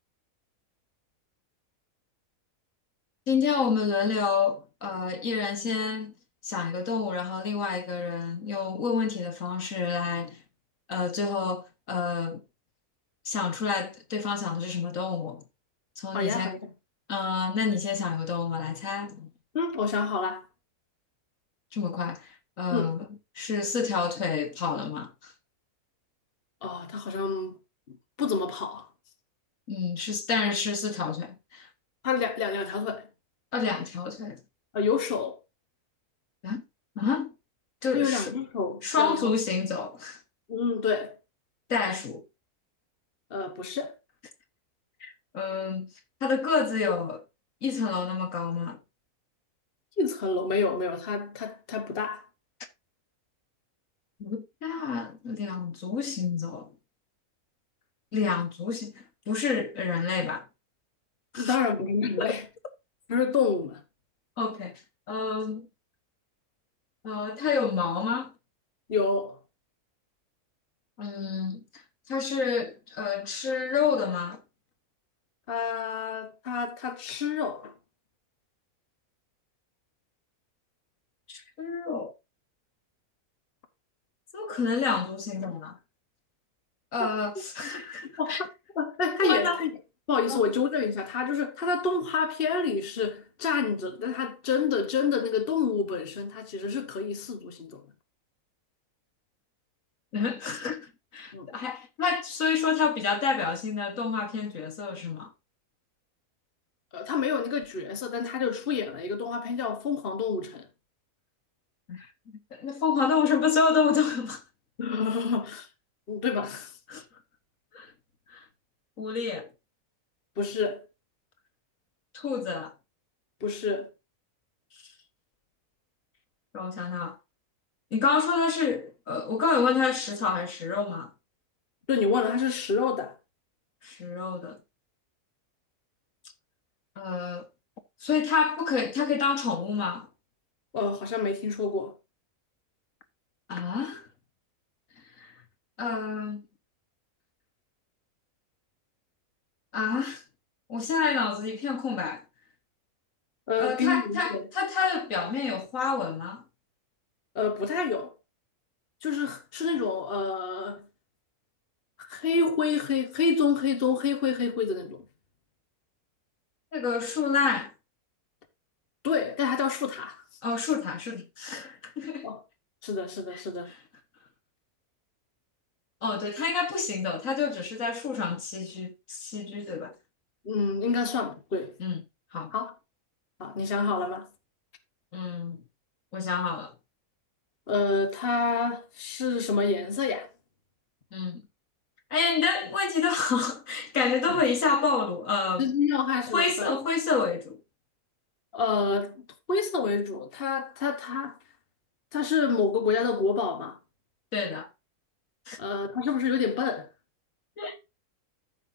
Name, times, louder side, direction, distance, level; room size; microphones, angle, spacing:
voice 1, 3.3-6.1 6.4-10.4 10.9-12.4 13.2-15.4 16.0-16.6 17.1-19.3 21.7-22.3 22.6-23.1 23.3-25.3 29.7-31.7 33.5-34.4 36.4-36.6 37.0-37.3 37.8-38.4 38.8-40.2 41.7-42.2 45.0-45.9 46.2-47.2 47.6-48.8 54.2-56.7 58.1-60.4 61.3-61.6 62.2-62.4 64.4-64.7 65.1-65.7 67.0-68.3 71.0-71.6 72.1-74.4 81.3-82.1 84.3-85.8 86.9-88.4 89.2-89.6 90.3-90.4 100.1-100.9 101.1-105.3 111.9-112.1 112.5-114.4 116.9-117.0 117.7-117.9 118.3-118.4 119.0-119.5 122.1-122.7 126.5-127.2 127.9-131.1 133.8-134.6 137.0-137.4 138.0-140.1 143.5-144.0 145.2-145.3 145.8-146.4 149.7-150.2 150.7-152.2 153.6-156.4 166.7-167.7 170.4-172.3 173.3-173.8 176.0-179.9 181.8-182.0 182.3-182.5 185.1-185.6 186.1-186.7 191.1-191.4 192.1-195.7 196.3-197.6 204.3-204.7 205.5-205.6 207.6-207.8, left 5 dB, 65° left, 1.7 m, -28 dB
voice 2, 16.1-16.7 19.5-20.4 22.7-22.9 26.6-27.6 27.9-28.9 32.0-33.1 34.7-35.4 37.9-39.3 40.5-41.2 43.3-44.0 50.0-52.2 61.4-62.5 63.1-63.8 68.9-69.4 75.5-77.7 87.0-87.1 88.2-88.5 88.7-89.7 90.1-97.8 101.3-101.5 106.9-110.7 114.8-115.7 116.1-116.7 120.4-120.9 123.4-123.9 131.9-133.1 140.7-141.9 153.5-154.5 157.3-158.1 159.0-160.9 162.0-165.0 169.0-170.2 172.2-172.4 172.8-173.7 180.4-181.7 182.5-182.7 183.4-184.3 187.7-190.3 194.3-194.4 195.6-196.7 198.5-201.4 202.1-203.8 205.6-206.9, left 5 dB, 40° left, 1.3 m, -28 dB
14.0 x 5.9 x 2.6 m
omnidirectional pair, 1.6 m